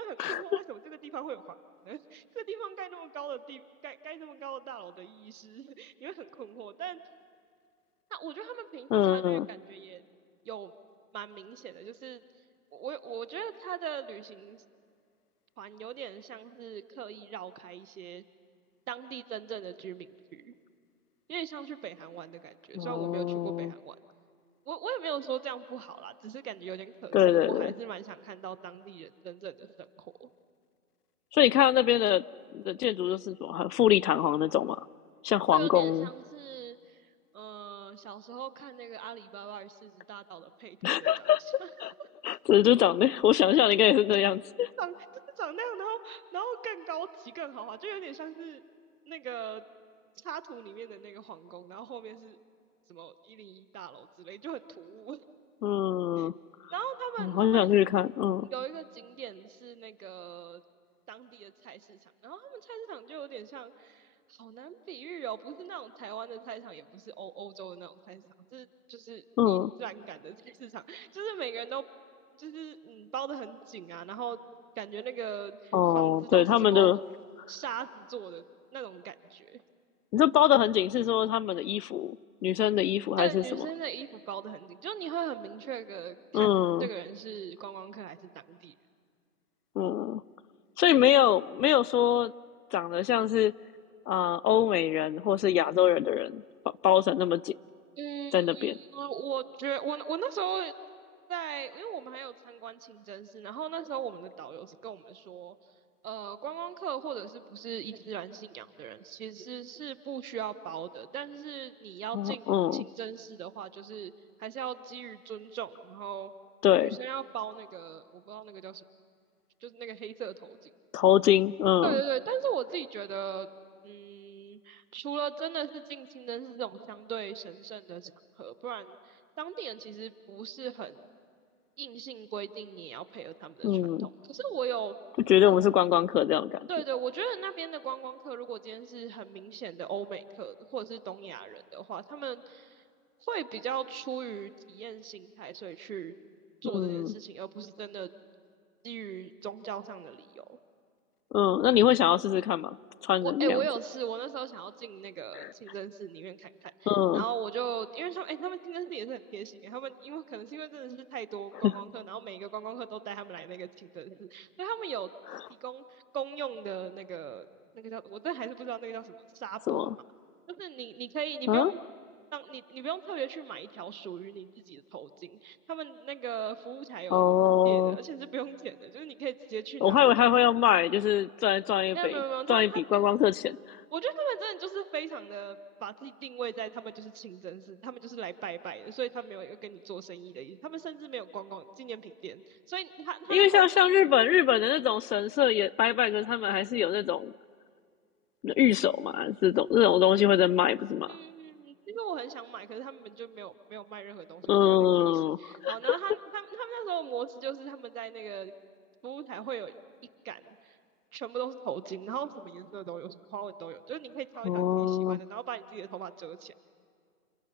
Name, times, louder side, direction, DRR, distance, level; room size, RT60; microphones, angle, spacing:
voice 1, 0.0-1.6 1.8-7.0 8.1-10.0 10.4-10.7 11.1-12.2 12.7-14.6 15.6-18.2 18.9-20.5 21.3-23.9 24.7-30.3 35.5-36.8 37.3-41.3 41.6-41.7 44.8-44.9 45.4-48.6 49.1-49.6 50.2-52.4 52.9-55.2 56.2-56.3 56.7-57.8 58.5-60.6 61.1-71.9 72.4-74.4 74.8-76.9 77.5-78.4 78.7-79.6 83.2-88.7 98.0-100.7 101.3-105.6 106.0-112.4 112.7-114.1 114.4-116.3 116.8-118.9 119.6-120.6 121.8-123.5 123.8-128.1 128.4-131.1 131.8-134.9 135.5-135.6 136.7-142.8 143.2-146.1 146.6-148.1 148.8-150.6 153.2-165.1 165.6-167.5 167.7-169.9 170.5-171.8 172.3-177.2 177.6-180.1 181.9-182.8 183.9-193.6 201.1-208.5 209.0-209.7 210.2-210.8 211.1-216.5, right 9 dB, 70° right, 13 dB, 1.3 m, -39 dB
voice 2, 8.9-9.5 22.7-23.7 27.1-27.7 31.3-32.2 32.5-34.9 35.2-36.1 40.8-41.9 42.2-44.7 55.6-56.3 57.2-58.5 69.4-69.7 75.7-77.0 80.1-82.2 82.4-83.4 86.3-86.9 89.8-90.2 90.8-92.3 92.7-93.5 94.1-96.4 96.8-97.5 98.3-98.7 112.1-112.8 116.6-117.0 120.9-122.0 133.6-134.1 135.3-136.6 146.7-147.1 151.3-152.8 153.0-153.6 155.3-155.5 156.9-157.2 161.6-161.7 169.7-170.0 171.5-171.7 177.1-178.0 179.8-182.1 182.5-183.6 193.3-197.3 198.4-201.1 204.5-205.4 205.6-206.0 214.4-215.2, left 12 dB, 90° left, 23 dB, 0.6 m, -24 dB
29.5 x 28.0 x 5.8 m, 2.2 s
hypercardioid pair, 160°, 45 cm